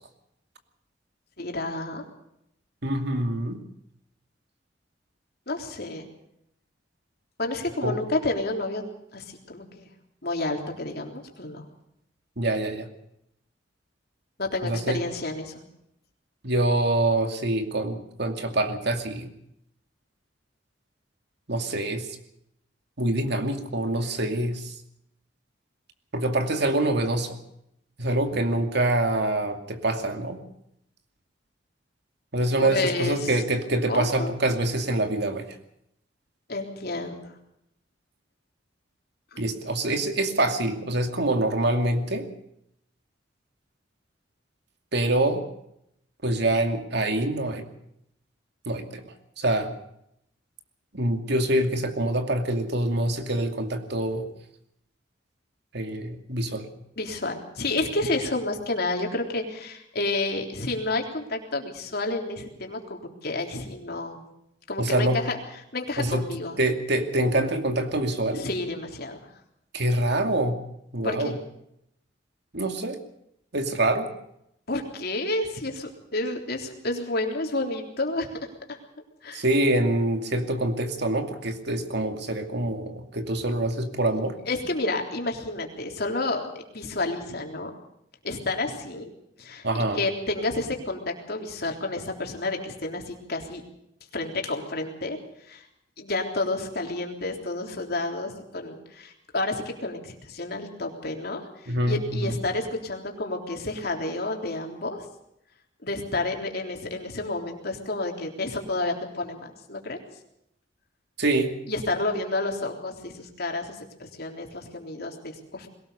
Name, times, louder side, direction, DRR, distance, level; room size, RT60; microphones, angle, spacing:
voice 1, 1.4-2.0 5.5-6.1 7.4-8.8 9.1-9.9 10.2-11.6 14.4-15.5 32.6-33.3 33.9-34.3 36.5-37.3 57.0-64.2 64.7-65.4 65.7-66.6 68.3-69.2 71.0-71.4 74.7-78.3 78.7-78.8 79.2-79.4 84.5-86.5 86.7-87.7 88.2-89.1 89.4-89.7 89.9-93.6 94.1-95.2 95.5-95.6 96.0-105.0 105.8-110.0 111.7-115.7, left 2 dB, 55° left, 2 dB, 3.5 m, -30 dB
voice 2, 2.8-3.6 7.8-8.0 12.4-12.9 14.6-15.0 16.4-19.3 21.5-22.1 23.0-24.8 26.1-27.4 28.0-30.4 32.3-35.6 39.4-42.3 44.9-45.5 46.2-47.7 48.7-49.7 50.9-54.3 55.7-56.7 64.8-65.2 66.0-66.2 66.6-68.4 69.7-70.6 70.9-71.4 72.5-73.0 73.5-74.1 79.3-84.4 89.6-90.0 101.7-102.4 111.2-111.5, right 1 dB, 60° right, 6 dB, 2.5 m, -25 dB
22.0 x 18.0 x 6.8 m, 0.77 s
head